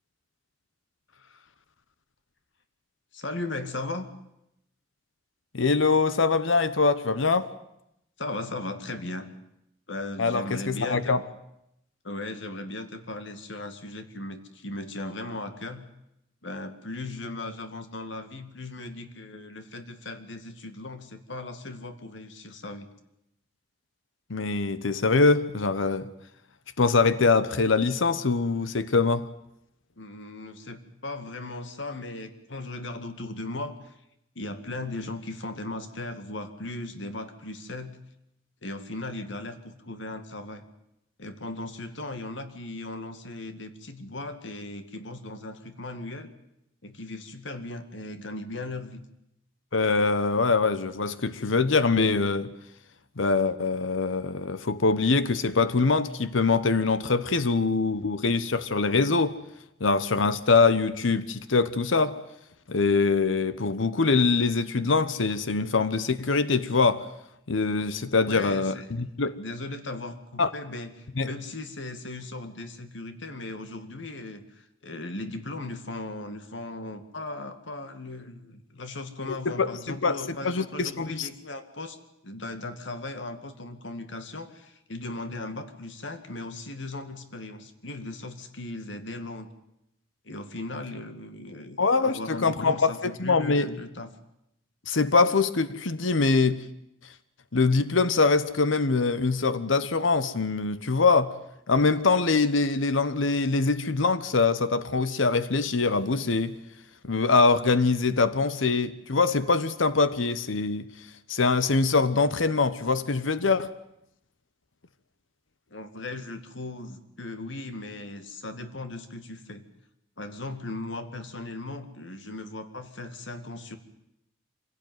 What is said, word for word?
Salut mec, ça va? Hello, ça va bien et toi, tu vas bien? Ça va, ça va très bien. Ben, Alors, qu'est-ce j'aimerais que ça bien te... raconte? ouais, j'aimerais bien te parler sur un sujet qui me, qui me tient vraiment à cœur. Ben, plus je me- j'avance dans la vie, plus je me dis que le fait de faire des études longues, c'est pas la seule voie pour réussir sa vie. Mais t'es sérieux? Genre, euh, tu penses arrêter après la licence ou c'est comment? Hmm, c'est pas vraiment ça, mais quand je regarde autour de moi, il y a plein de gens qui font des masters, voire plus, des bacs plus sept, et au final, ils galèrent pour trouver un travail. Et pendant ce temps, il y en a qui ont lancé des petites boîtes et qui bossent dans un truc manuel et qui vivent super bien et gagnent bien leur vie. Euh, ouais, ouais, je vois ce que tu veux dire, mais euh, bah, euh, faut pas oublier que c'est pas tout le monde qui peut monter une entreprise ou, ou réussir sur les réseaux, genre sur Insta, YouTube, TikTok, tout ça. Et pour beaucoup, les, les études langues, c'est, c'est une forme de sécurité, tu vois. Euh, c'est-à-dire, Ouais, euh, c'est... Désolé de t'avoir ah, coupé, mais même mais si c'est c'est une sorte de sécurité, mais aujourd'hui, euh, euh, les diplômes ne font, ne font pas, pas le- la chose comme c'est avant. pas, Par c'est exemple, pas, euh, c'est par pas juste exemple, question aujourd'hui, du... j'ai vu un poste d'un d'un travail, un poste en communication. Il demandait un bac plus cinq, mais aussi deux ans d'expérience, plus de soft skills et des langues. Et au final, euh, Ouais, ouais, je avoir te un comprends diplôme, ça fait plus parfaitement, le, mais le taf. c'est pas faux ce que tu dis, mais le diplôme, ça reste quand même euh, une sorte d'assurance, m- tu vois. En même temps, les, les, les, langues- les, les études langues, ça, ça t'apprend aussi à réfléchir, à bosser, euh, à organiser ta pensée. Tu vois, c'est pas juste un papier, c'est, c'est un- c'est une sorte d'entraînement, tu vois ce que je veux dire? En vrai, je trouve que oui, mais ça dépend de ce que tu fais. Par exemple, moi, personnellement, je me vois pas faire cinq ans sur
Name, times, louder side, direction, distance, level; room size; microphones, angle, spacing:
voice 1, 3.1-4.1 8.2-9.3 9.9-11.2 12.0-15.9 16.4-22.9 30.0-34.0 34.4-38.0 38.6-40.7 41.2-46.3 46.8-49.0 68.2-68.9 69.4-82.0 82.2-89.5 90.2-94.1 115.7-119.6 120.2-123.8, left 2 dB, 75° left, 2.1 m, -37 dB
voice 2, 5.5-7.5 10.2-11.2 24.3-26.1 26.8-29.3 49.7-52.5 53.2-59.4 59.8-62.2 62.7-67.0 67.5-69.4 70.4-70.5 71.2-71.3 79.3-81.3 91.8-93.7 94.9-96.6 97.5-101.3 101.7-106.5 107.0-110.9 111.3-113.7, left 4 dB, 90° left, 1.0 m, -23 dB
25.0 x 17.0 x 9.4 m
head